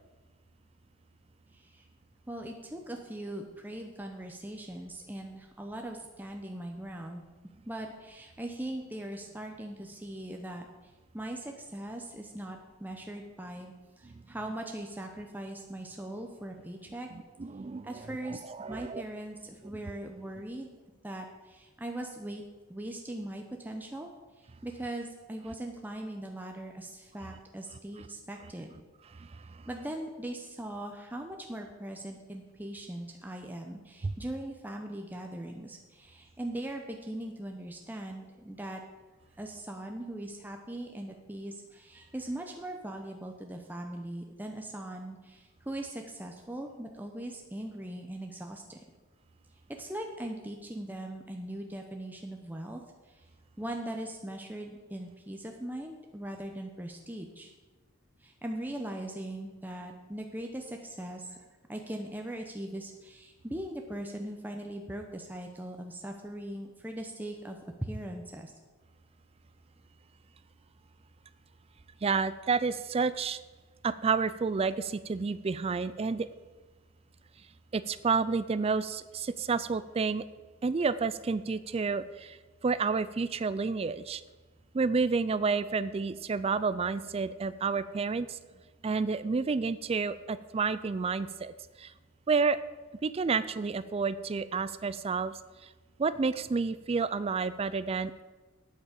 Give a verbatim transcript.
Well, it took a few brave conversations and a lot of standing my ground, but I think they are starting to see that my success is not measured by how much I sacrificed my soul for a paycheck. At first, my parents were worried that I was wa- wasting my potential because I wasn't climbing the ladder as fast as they expected. But then they saw how much more present and patient I am during family gatherings. And they are beginning to understand that a son who is happy and at peace is much more valuable to the family than a son who is successful but always angry and exhausted. It's like I'm teaching them a new definition of wealth, one that is measured in peace of mind rather than prestige. I'm realizing that the greatest success I can ever achieve is being the person who finally broke the cycle of suffering for the sake of appearances. Yeah, that is such a powerful legacy to leave behind, and it's probably the most successful thing any of us can do to for our future lineage. We're moving away from the survival mindset of our parents and moving into a thriving mindset where we can actually afford to ask ourselves what makes me feel alive rather than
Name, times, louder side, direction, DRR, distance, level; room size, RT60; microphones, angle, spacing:
voice 1, 1.5-1.9 2.3-7.2 7.7-17.1 17.8-18.4 18.7-20.8 21.0-22.4 22.7-28.7 29.7-38.8 39.4-48.8 49.8-52.8 53.1-53.2 53.6-57.5 58.2-68.5, right 1 dB, 10° right, 2 dB, 0.8 m, -40 dB
voice 2, 17.4-17.9 18.3-19.0 34.0-34.1 72.0-73.4 73.8-76.3 77.7-80.2 80.6-82.4 82.6-84.2 84.7-88.4 88.8-91.5 91.8-91.9 92.3-92.6 93.0-95.3 96.0-98.2, right 4 dB, 30° right, 15 dB, 0.4 m, -30 dB
8.9 x 8.6 x 6.9 m, 1.2 s
head